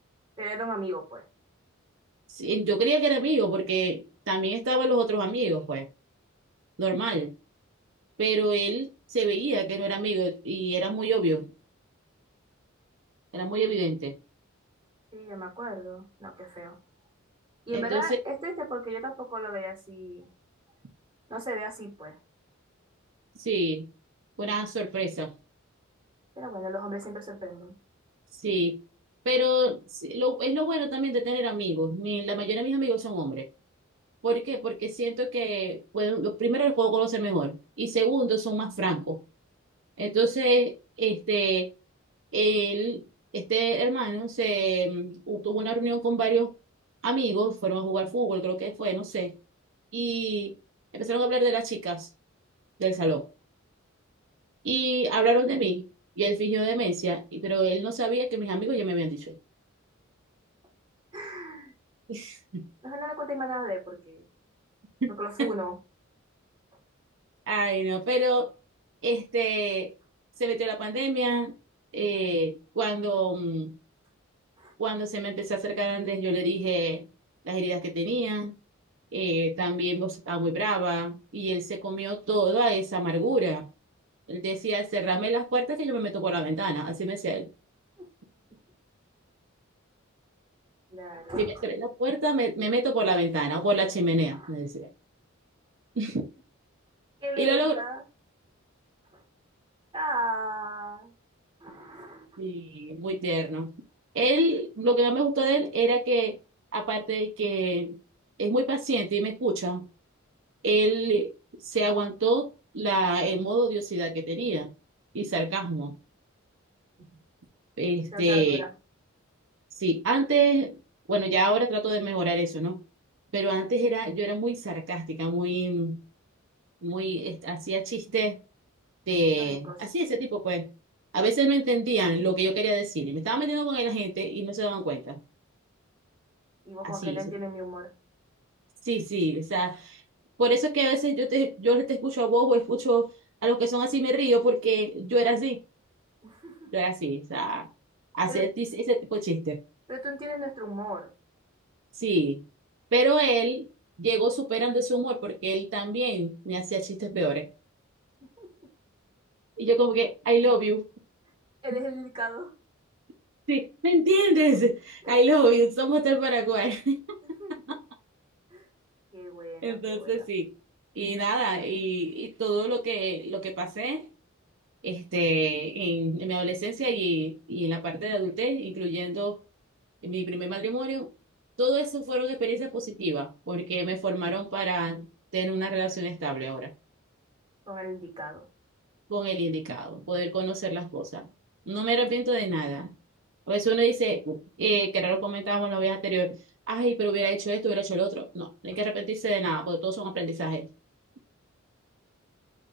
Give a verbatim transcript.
Pero era un amigo, pues. Sí, yo creía que era amigo porque también estaban los otros amigos, pues, normal. Pero él se veía que no era amigo y era muy obvio, era muy evidente. Sí, yo me acuerdo. No, qué feo. Y en verdad Entonces, es triste porque yo tampoco lo veía así. No se ve así, pues. sí, fue una sorpresa. Pero bueno, los hombres siempre sorprenden. Sí, pero sí, lo, es lo bueno también de tener amigos. Mi- la mayoría de mis amigos son hombres. ¿Por qué? Porque siento que, bueno, lo primero los puedo conocer mejor y segundo son más francos. Entonces, este, él, este hermano se mm, tuvo una reunión con varios amigos, fueron a jugar fútbol, creo que fue, no sé, y empezaron a hablar de las chicas del salón y hablaron de mí y él fingió demencia, y- pero él no sabía que mis amigos ya me habían dicho. No, no le conté más nada de él porque, porque lo funo. Ay, no, pero este, se metió la pandemia, eh, cuando, mm, cuando se me empezó a acercar antes, yo le dije las heridas que tenía, eh, también vos estaba muy brava, y él se comió toda esa amargura. Él decía, cerrame las puertas que yo me meto por la ventana, así me decía él. Si Claro. me cerré la puerta, me, me meto por la ventana o por la chimenea, me decía. Qué Y lo logró. linda. Ah. Sí, muy tierno. Él, lo que más me gustó de él era que, aparte de que es muy paciente y me escucha, él se aguantó la, el modo odiosidad que tenía y sarcasmo. Esa Este, dura. sí, antes, bueno, ya ahora trato de mejorar eso, ¿no? Pero antes era, yo era muy sarcástica, muy, muy, est- hacía chistes de, Tónicos. así ese tipo, pues. A veces no entendían lo que yo quería decir y me estaba metiendo con la gente y no se daban cuenta. Y vos como que Así, no sí, entiendes mi humor. sí, sí, o sea, por eso es que a veces yo te, yo te escucho a vos o escucho a los que son así, me río porque yo era así, yo era así, o sea, Pero, hacer tis- ese tipo de chistes. pero tú entiendes nuestro humor. Sí, pero él llegó superando ese humor porque él también me hacía chistes peores. Y yo como que, I love you. Eres el indicado. Sí, ¿me entiendes? I love you, somos del Paraguay. Qué bueno, qué Entonces bueno. sí. Y nada, y, y todo lo que, lo que pasé este, en, en mi adolescencia y, y en la parte de adultez, incluyendo mi primer matrimonio, todo eso fueron experiencias positivas porque me formaron para tener una relación estable ahora, Con el indicado. con el indicado, poder conocer las cosas. No me arrepiento de nada. A veces uno dice, eh, que ahora lo comentábamos en la vez anterior, ay, pero hubiera hecho esto, hubiera hecho lo otro. No, no hay que arrepentirse de nada, porque todos son aprendizajes.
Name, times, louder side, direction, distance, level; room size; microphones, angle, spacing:
voice 1, 0.4-1.2 15.1-16.8 17.7-20.3 21.3-22.2 26.4-27.8 61.1-61.7 62.8-64.2 65.1-65.8 74.6-74.7 88.0-88.1 90.9-91.7 94.3-94.5 97.2-98.0 99.1-99.2 99.9-101.1 101.6-102.4 117.0-117.2 118.1-118.7 129.3-129.8 136.7-137.9 146.2-146.7 148.3-148.5 149.9-151.1 158.4-158.5 161.6-162.5 165.0-165.2 167.4-167.6 168.5-168.7 169.1-170.2 187.7-188.5, right 1 dB, 25° right, 1.7 m, -35 dB
voice 2, 2.3-5.9 6.8-7.3 8.2-11.5 13.3-14.2 17.7-18.0 23.4-23.9 24.4-25.3 28.4-28.8 29.2-33.5 34.2-39.2 40.0-41.7 42.3-43.0 43.3-46.5 47.0-49.3 49.9-50.5 50.9-52.1 52.8-53.2 54.6-55.8 56.2-59.4 62.1-62.7 65.0-65.1 65.4-65.5 67.5-68.5 69.0-69.9 70.4-71.5 71.9-73.7 74.8-77.1 77.4-78.5 79.1-83.7 84.3-87.5 91.4-94.9 96.0-96.2 97.4-97.7 102.4-103.7 104.1-106.4 106.7-108.0 108.4-109.8 110.6-111.3 111.6-112.5 112.7-114.7 115.1-116.0 117.8-118.6 119.8-120.8 121.1-122.8 123.3-126.0 126.8-128.4 129.1-130.6 131.1-135.2 136.8-137.2 138.8-140.0 140.4-143.1 143.4-145.6 146.7-147.7 148.1-149.6 152.0-152.4 152.9-153.7 154.0-157.5 159.6-160.8 163.5-167.4 167.7-167.8 169.6-170.5 171.0-174.0 174.8-179.4 180.0-181.1 181.6-185.1 185.3-186.7 189.1-191.3 191.7-192.9 193.5-196.4 196.7-200.7, right 2 dB, 65° right, 0.8 m, -26 dB
6.3 x 3.3 x 2.5 m
head